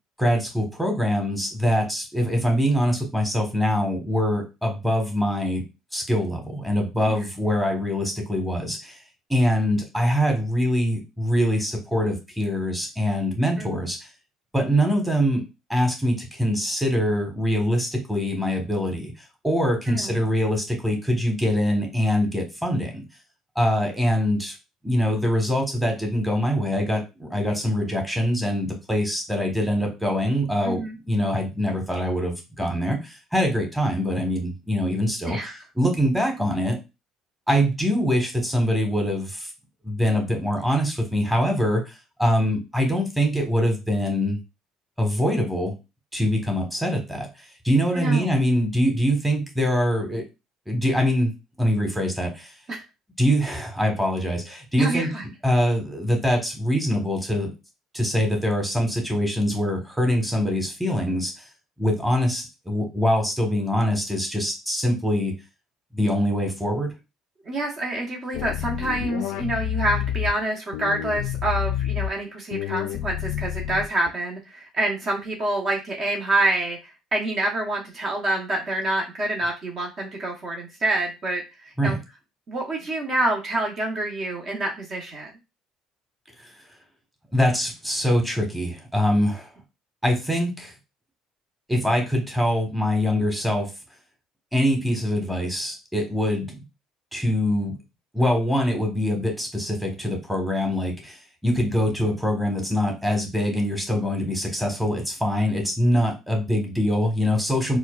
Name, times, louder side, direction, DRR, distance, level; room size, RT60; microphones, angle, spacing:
voice 1, 0.2-5.6 5.9-9.0 9.3-14.0 14.5-15.4 15.7-19.1 19.4-23.0 23.5-24.6 24.8-36.8 37.5-39.5 39.8-44.4 45.0-45.7 46.1-50.2 50.7-51.3 51.6-52.5 53.2-55.1 55.4-57.5 57.9-61.3 61.8-65.3 65.9-66.9 81.8-82.0 86.4-86.5 87.3-89.5 90.0-90.7 91.7-93.7 94.5-96.5 97.1-97.7 98.1-107.8, equal, 5° right, 2 dB, 1.3 m, -23 dB
voice 2, 30.6-31.0 35.3-35.6 47.9-48.4 52.7-52.8 54.8-55.2 67.5-82.0 82.5-85.3, right 1 dB, 45° right, -1 dB, 0.9 m, -27 dB
sound 1, 68.3-70.3 70.7-72.1 72.5-74.1, left 11 dB, 80° left, 0.3 m, -28 dB
4.3 x 2.3 x 2.4 m, 0.26 s
hypercardioid pair, 65°, 0 cm